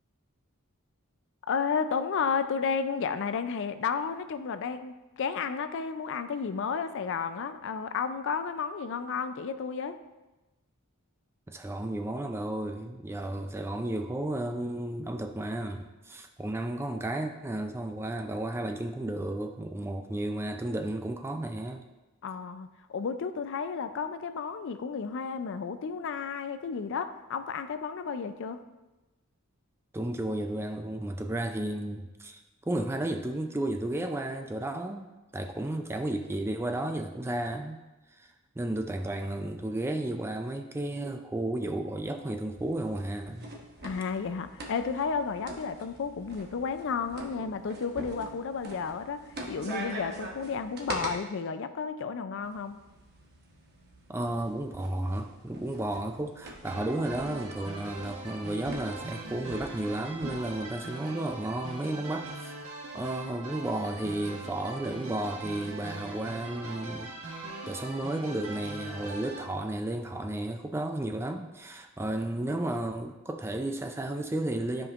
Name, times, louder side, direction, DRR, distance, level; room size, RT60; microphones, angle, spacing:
voice 1, 1.5-10.0 22.2-28.6 43.8-52.8, left 5 dB, 55° left, 10 dB, 0.4 m, -32 dB
voice 2, 11.5-21.8 29.9-32.4 32.7-37.8 38.2-43.6 54.1-62.5 62.9-67.1 67.7-74.9, right 1 dB, 10° right, 5 dB, 0.3 m, -33 dB
Barefoot Walking Footsteps on Wood, 42.6-51.1 52.4-60.6, right 1 dB, 45° right, 1.1 m, -44 dB
sound 1, 56.6-69.4, right 2 dB, 80° right, 1.2 m, -41 dB
12.0 x 5.2 x 2.4 m, 1.1 s
head